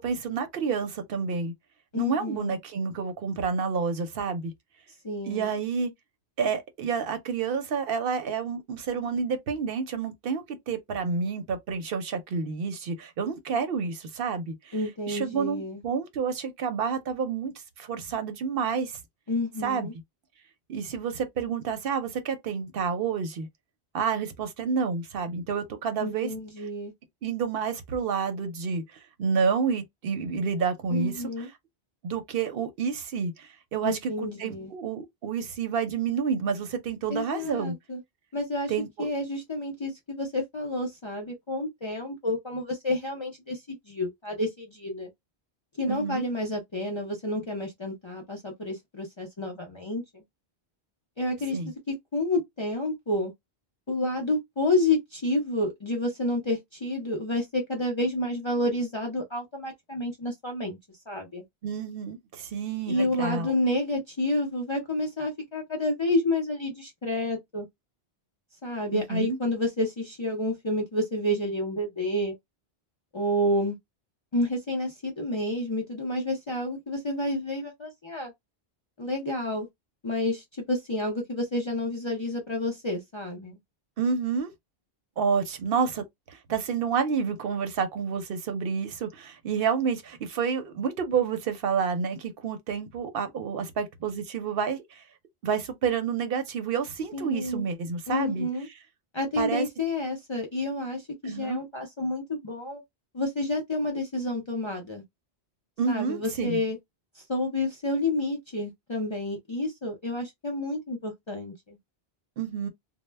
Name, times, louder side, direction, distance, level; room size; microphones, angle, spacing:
voice 1, 0.0-1.5 1.9-4.5 5.3-5.9 6.4-14.8 15.1-19.0 19.6-19.9 20.7-23.5 23.9-26.3 27.2-31.1 32.0-37.7 38.7-39.1 45.9-46.2 51.5-51.7 61.6-63.5 68.9-69.4 84.0-84.5 85.2-95.0 95.4-98.5 99.4-99.7 101.2-101.6 105.8-106.6 112.4-112.7, right 6 dB, 65° right, 0.7 m, -29 dB
voice 2, 1.9-2.6 5.0-5.5 14.7-15.8 19.3-19.9 26.0-26.9 30.9-31.5 33.8-34.7 37.1-38.0 38.3-38.7 39.0-45.1 45.8-50.2 51.2-51.6 51.9-53.3 53.9-60.8 61.1-61.4 62.9-67.7 68.6-72.3 73.1-73.8 74.3-78.3 79.0-79.7 80.0-83.6 97.1-97.6 98.1-98.7 99.1-102.8 103.1-105.0 105.9-106.8 107.2-111.8, left 1 dB, 35° left, 0.5 m, -29 dB
2.1 x 2.0 x 3.2 m
omnidirectional pair, 1.1 m